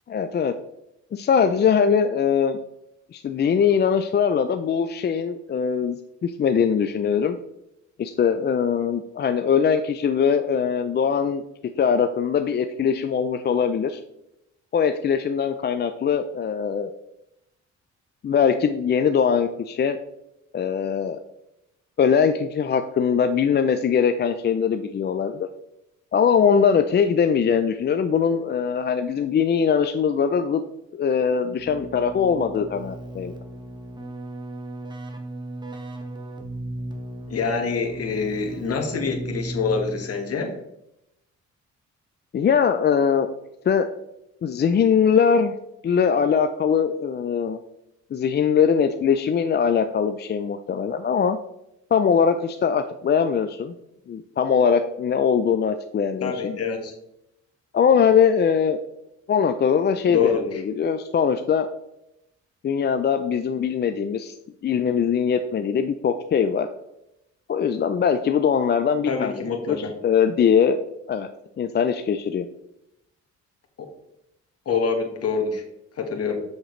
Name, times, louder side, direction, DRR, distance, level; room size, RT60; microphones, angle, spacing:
voice 1, 0.1-0.5 1.1-2.6 3.1-6.0 6.2-7.4 8.0-11.4 11.8-14.0 14.7-16.9 18.2-20.0 20.5-21.2 22.0-25.5 26.1-30.6 31.0-33.3 42.3-43.3 43.6-43.9 44.4-45.5 45.8-47.6 48.1-51.4 51.9-53.7 54.1-56.6 57.7-58.8 59.3-61.7 62.6-64.4 64.6-66.7 67.5-70.8 71.1-71.3 71.6-72.5, left 7 dB, 35° left, 8 dB, 0.4 m, -21 dB
Keyboard (musical), 31.6-40.3, right 1 dB, 15° right, 1.2 m, -36 dB
voice 2, 37.3-40.5 56.2-56.9 60.1-60.6 69.0-69.9 74.6-75.6 75.9-76.4, left 5 dB, 50° left, 3 dB, 1.5 m, -26 dB
6.8 x 6.3 x 3.2 m, 0.85 s
cardioid pair, 90°, 30 cm